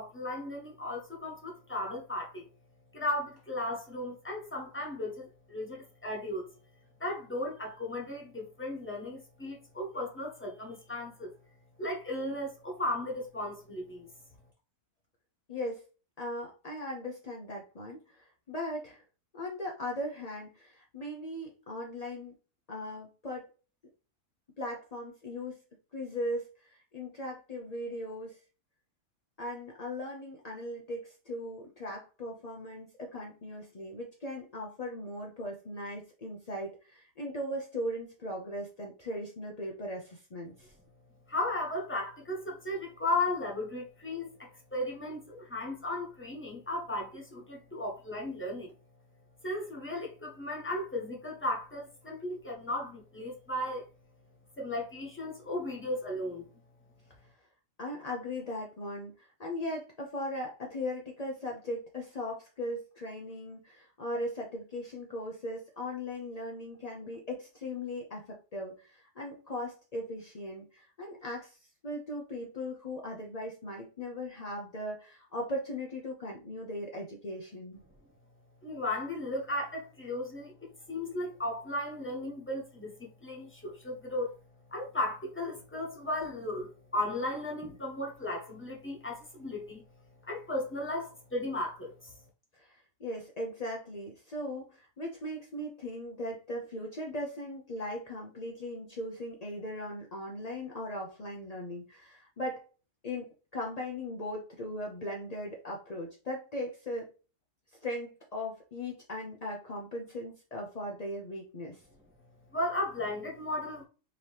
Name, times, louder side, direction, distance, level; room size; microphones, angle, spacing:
voice 1, 0.0-2.5 2.9-6.5 7.0-11.3 11.8-14.1 41.3-48.7 49.4-53.8 54.6-56.5 78.6-84.3 84.7-89.8 90.2-92.1 112.5-113.8, left 1 dB, 10° left, 1.0 m, -35 dB
voice 2, 15.5-15.8 16.2-19.0 19.3-22.3 22.7-23.5 24.6-25.6 25.9-28.4 29.4-40.7 57.8-77.8 92.5-102.7 103.0-107.1 107.8-111.8, left 1 dB, 50° left, 0.4 m, -38 dB
5.0 x 3.0 x 3.4 m
omnidirectional pair, 1.7 m